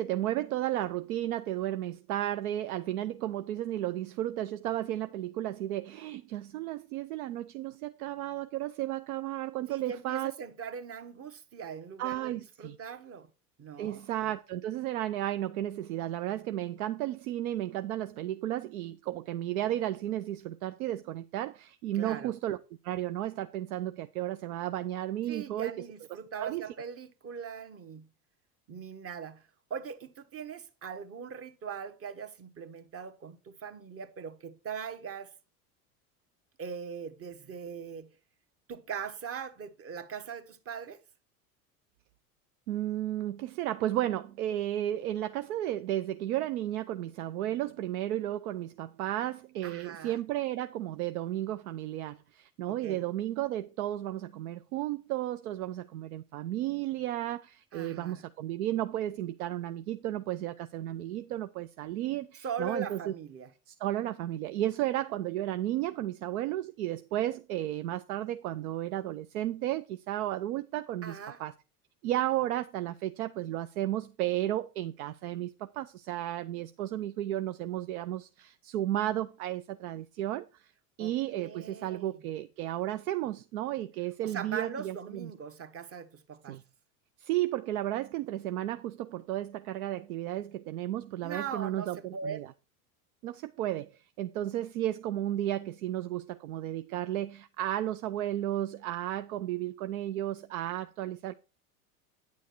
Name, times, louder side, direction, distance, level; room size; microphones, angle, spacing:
voice 1, 0.0-10.3 12.0-12.8 13.8-22.6 22.8-25.7 26.4-26.6 42.7-63.1 63.7-71.5 72.0-80.7 81.0-85.3 86.5-86.6 87.2-92.5 93.2-101.3, right 13 dB, 80° right, 0.6 m, -33 dB
voice 2, 9.7-13.3 13.6-14.0 21.9-22.3 25.3-28.1 28.7-29.4 29.7-35.3 36.6-38.1 38.7-41.0 49.6-50.2 52.7-53.0 57.7-58.2 62.3-63.5 71.0-71.4 81.0-82.2 84.2-86.6 91.2-92.4, right 6 dB, 30° right, 1.2 m, -40 dB
9.6 x 6.3 x 4.5 m
hypercardioid pair, 90°, 44 cm